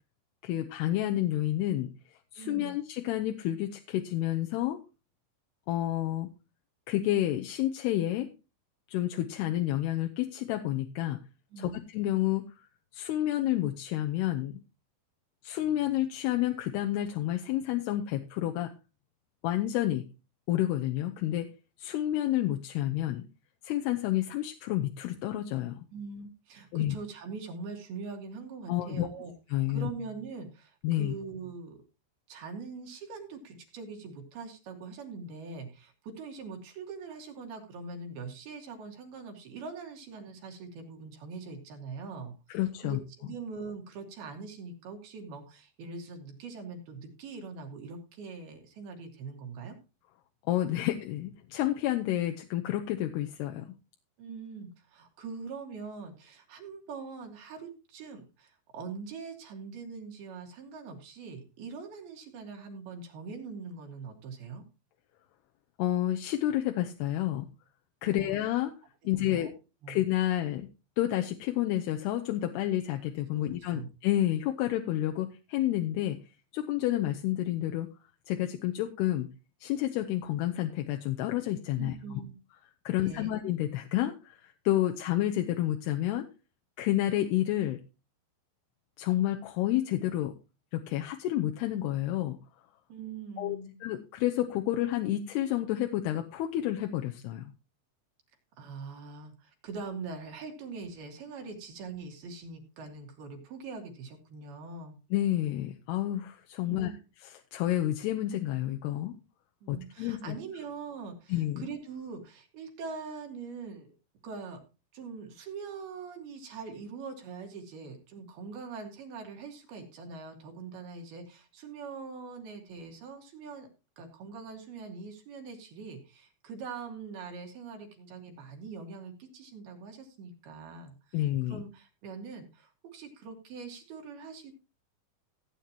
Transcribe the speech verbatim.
그 방해하는 요인은 음. 수면 시간이 불규칙해지면서 어 그게 신체에 좀 좋지 않은 영향을 끼치다 보니까 저 음. 같은 경우 숙면을 못 취하면 숙면을 취하면 그다음 날 정말 생산성 백 프로가 완전히 오르거든요. 근데 숙면을 못 취하면 생산성이 삼십 프로 밑으로 떨어져요. 음. 예. 그쵸. 잠이 정말 중요하긴 한 것 어 너무 같아요. 중요해요. 그러면은 네. 그 자는 시간도 규칙적이지 못하시다고 하셨는데 보통 이제 뭐 출근을 하시거나 그러면은 몇 시에 자건 상관없이 일어나는 시간은 사실 대부분 정해져 있잖아요. 근데 그렇죠. 지금은 그렇지 않으시니까 혹시 뭐 예를 들어서 늦게 자면 또 늦게 일어나고 이렇게 생활이 되는 건가요? 어 네. 창피한데 지금 그렇게 되고 있어요. 음. 그러면 한번 하루쯤 언제 잠드는지와 상관없이 일어나는 시간을 한번 정해 놓는 거는 어떠세요? 어 시도를 해 봤어요. 어. 그래야 어땠어요? 인제 어. 그날 또다시 피곤해져서 좀 더 빨리 자게 되고 그쵸, 뭐 이런 그쵸. 예 효과를 보려고 했는데 쪼끔 전에 말씀드린 대로 제가 지금 쪼끔 신체적인 건강 상태가 좀 떨어져 있잖아요. 음음. 그런 네. 상황인데다가 또 잠을 제대로 못 자면 그날의 일을 정말 거의 제대로 이렇게 하지를 못하는 거예요. 어 음. 제가 그래서 고거를 한 이틀 정도 해 보다가 포기를 해 버렸어요. 아. 그다음 날 활동에 이제 생활에 지장이 있으시니까는 그거를 포기하게 되셨군요. 네. 아우 정말 음. 저의 의지의 문제인가요 이거? 음. 어떻게 해야 지 아니면 네. 그래도 일단은 그러니까 좀 수면이 잘 이루어져야지 이제 좀 건강한 생활을 할 수가 있잖아요. 더군다나 이제 수면에 대해서 수면 그러니까 건강한 수면이 수면의 질이 그다음 날의 생활에 굉장히 많이 영향을 끼치신다고 하셨으니까 네. 그러면은 혹시 그렇게 시도를 하시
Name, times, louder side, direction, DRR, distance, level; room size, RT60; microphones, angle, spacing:
voice 1, 0.4-1.9 2.3-4.8 5.7-6.3 6.9-8.3 8.9-11.2 11.6-12.5 12.9-14.6 15.4-18.7 19.4-20.0 20.5-21.5 21.8-23.2 23.6-25.8 26.7-27.0 28.7-29.1 29.5-29.9 30.8-31.1 42.5-43.0 50.5-53.7 65.8-67.5 68.0-68.7 69.0-69.5 69.9-70.7 71.0-76.2 76.5-77.9 78.3-79.3 79.6-81.9 82.9-86.3 86.8-87.8 89.0-90.3 90.7-92.4 93.4-97.5 105.1-106.9 107.2-109.2 109.7-110.4 111.3-111.7 131.1-131.6, left 13 dB, 75° left, 4 dB, 2.6 m, -30 dB
voice 2, 2.4-2.8 11.5-11.8 25.9-31.8 32.3-49.8 54.2-64.6 68.0-68.3 69.1-69.5 69.8-70.0 73.3-73.9 81.8-82.4 83.0-83.3 92.9-93.8 98.6-105.0 106.6-107.0 109.6-113.9 114.2-114.6 114.9-123.7 124.0-134.5, right 4 dB, 60° right, 4 dB, 3.6 m, -43 dB
16.0 x 9.0 x 2.9 m, 0.30 s
omnidirectional pair, 5.2 m